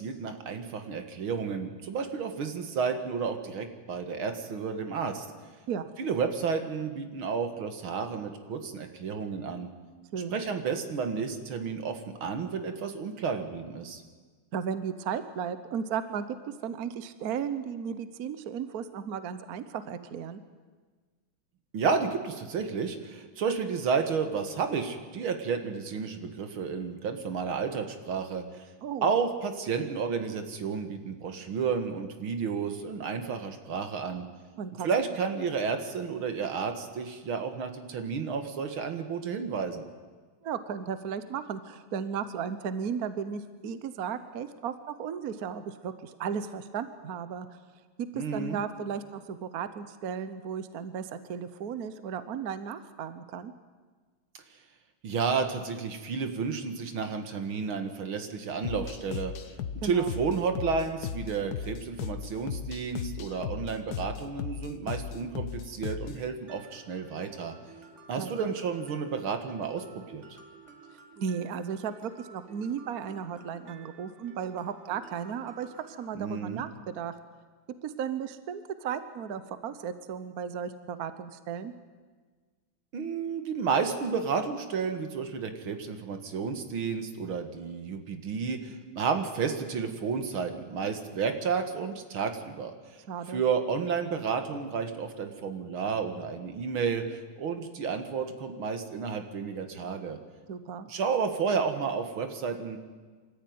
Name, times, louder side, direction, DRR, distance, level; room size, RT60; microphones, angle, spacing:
voice 1, 0.0-5.3 6.0-9.7 10.3-14.0 21.7-28.7 29.0-34.3 34.8-39.8 48.1-48.6 55.0-59.6 59.8-67.5 68.1-70.2 76.1-76.6 82.9-93.0 93.3-100.2 100.9-102.8, right 5 dB, 85° right, 7 dB, 2.5 m, -31 dB
voice 2, 14.5-20.4 28.8-29.1 34.6-34.9 40.4-47.6 48.0-53.5 59.8-60.2 68.2-68.5 71.2-77.1 77.8-81.7 93.1-93.4 100.5-100.9, right 7 dB, 55° right, 12 dB, 1.3 m, -35 dB
sound 1, 58.6-66.2, left 8 dB, 60° left, 1.2 m, -37 dB
Mallet percussion, 66.5-76.1, right 4 dB, 35° right, 2.3 m, -53 dB
25.0 x 14.0 x 9.5 m, 1.4 s
omnidirectional pair, 2.2 m